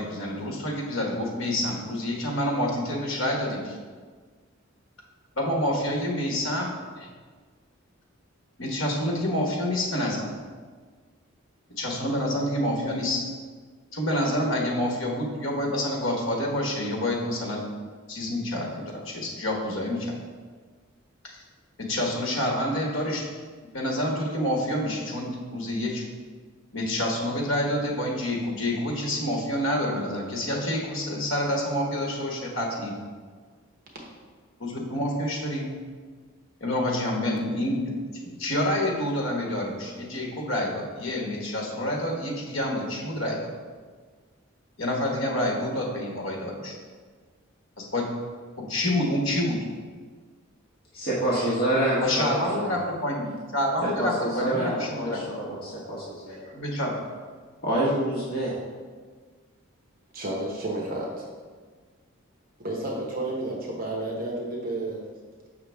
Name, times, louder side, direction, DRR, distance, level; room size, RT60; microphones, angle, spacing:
voice 1, 0.0-3.8 5.4-7.1 8.6-10.3 11.8-13.2 13.9-17.6 18.1-20.1 21.2-21.4 21.9-23.3 23.7-26.0 26.7-32.9 34.6-35.7 36.6-43.5 44.8-46.7 47.8-48.1 48.6-49.6 52.0-55.3 56.5-56.9, left 1 dB, 70° left, -1 dB, 1.3 m, -28 dB
voice 2, 50.9-52.8 53.8-56.4 57.6-58.5, right 1 dB, 50° left, -7 dB, 1.3 m, -27 dB
voice 3, 60.1-61.3 62.6-65.0, right 2 dB, 45° right, -1 dB, 1.0 m, -31 dB
7.0 x 5.8 x 3.5 m, 1.5 s
head